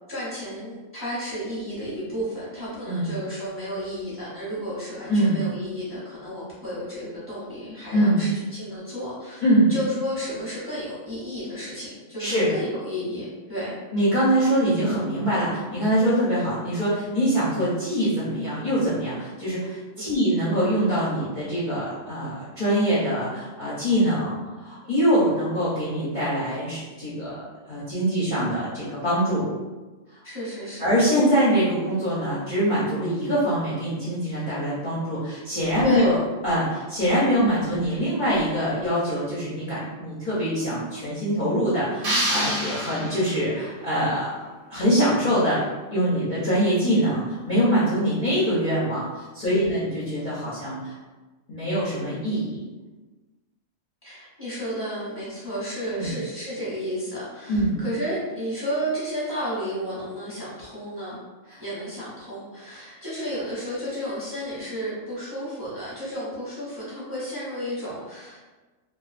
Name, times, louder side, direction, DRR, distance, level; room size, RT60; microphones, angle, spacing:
voice 1, 0.1-9.4 9.7-13.8 15.0-15.3 20.0-20.2 30.2-30.9 35.8-36.1 49.5-49.8 54.0-61.2 61.6-68.4, equal, 15° right, -9 dB, 0.7 m, -32 dB
voice 2, 5.1-5.4 7.9-8.2 9.4-9.7 12.2-12.5 13.9-29.4 30.1-30.2 30.8-36.2 36.4-45.6 45.9-51.0 51.5-52.6 56.0-56.1 57.5-57.8 61.5-61.6, equal, 50° left, -10 dB, 0.6 m, -24 dB
sound 1, 42.0-43.6, right 1 dB, 60° right, 0.5 m, -27 dB
2.3 x 2.2 x 2.4 m, 1.2 s
omnidirectional pair, 1.4 m